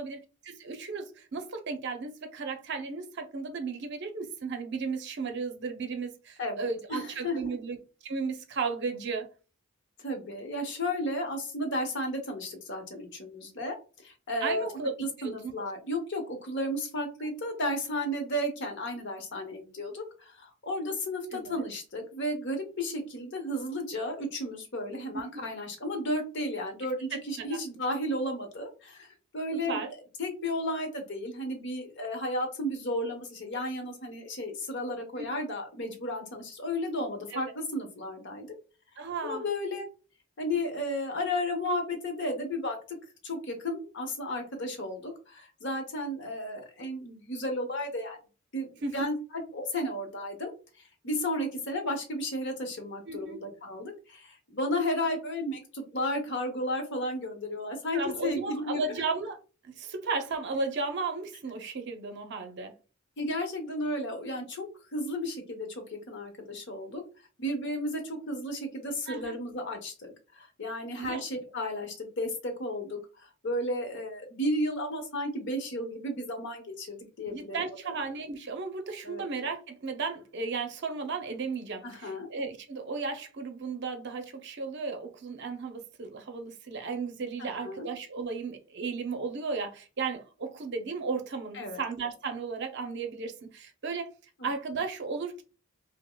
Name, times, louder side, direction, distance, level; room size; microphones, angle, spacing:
voice 1, 0.0-7.8 8.0-9.3 14.4-14.9 15.2-15.5 21.3-21.6 25.1-25.4 27.1-27.6 29.5-29.9 35.2-35.3 37.3-37.4 39.0-39.4 48.8-49.0 53.1-53.4 57.9-59.4 59.6-62.7 69.1-69.4 71.0-71.2 77.3-94.1 94.4-95.4, right 4 dB, 50° right, 0.6 m, -35 dB
voice 2, 6.4-7.4 10.0-13.8 14.0-14.6 15.0-29.8 30.2-38.5 39.2-39.9 40.4-42.8 43.2-48.2 48.5-50.5 50.8-58.8 63.2-67.0 67.4-77.6 77.8-78.0 79.0-79.3 81.8-82.3 87.4-87.9 91.5-91.8, left 1 dB, 55° left, 0.9 m, -33 dB
5.2 x 2.0 x 2.2 m
head